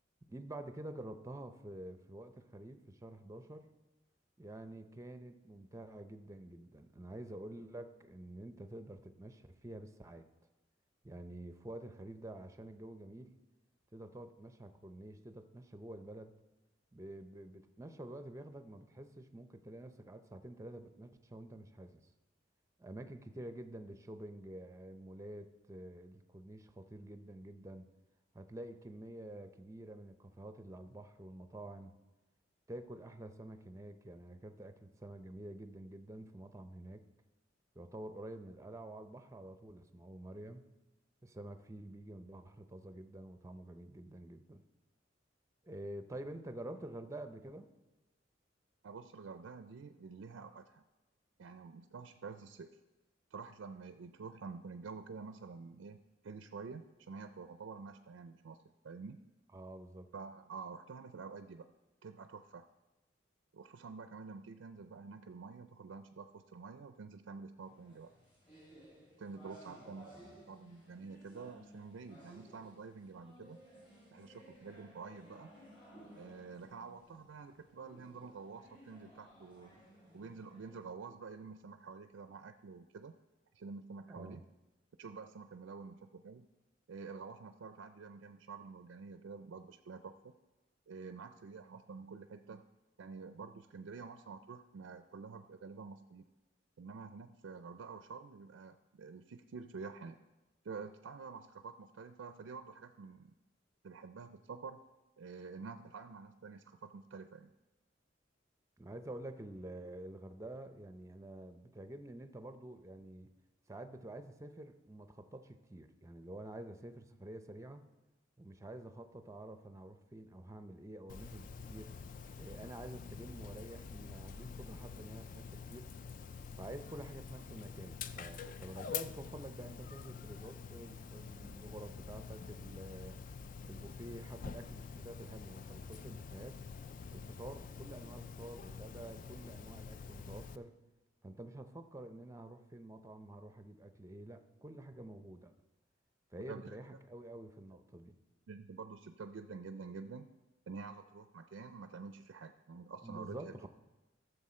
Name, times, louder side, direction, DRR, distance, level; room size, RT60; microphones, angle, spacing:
voice 1, 0.3-3.7 4.4-10.3 11.0-13.3 13.9-16.3 16.9-22.0 22.8-27.9 28.3-31.9 32.7-37.0 37.7-40.6 41.2-44.6 45.6-47.7 59.5-60.1 69.8-70.3 84.1-84.4 108.8-113.3 113.7-117.8 118.4-121.9 122.4-125.9 126.6-133.2 133.6-136.6 137.1-140.7 141.2-145.5 146.3-148.1 153.0-153.7, right 1 dB, 15° right, 8 dB, 0.6 m, -49 dB
voice 2, 48.8-50.8 51.4-52.7 53.3-58.6 58.8-59.2 60.1-61.7 62.0-62.7 63.5-68.1 69.2-70.1 70.5-73.6 74.1-75.5 76.1-79.7 80.1-83.1 83.5-84.4 85.0-86.5 86.9-90.3 90.9-92.6 93.0-96.3 96.8-100.2 100.6-103.3 103.8-104.8 105.2-107.5 146.5-146.8 148.5-150.3 150.7-153.5, right 4 dB, 85° right, 8 dB, 0.4 m, -48 dB
sound 1, 67.6-80.8, equal, 30° left, 3.9 m, -59 dB
Dog, 121.1-140.6, left 6 dB, 45° left, 0.4 m, -47 dB
13.5 x 6.8 x 4.3 m, 1.1 s
head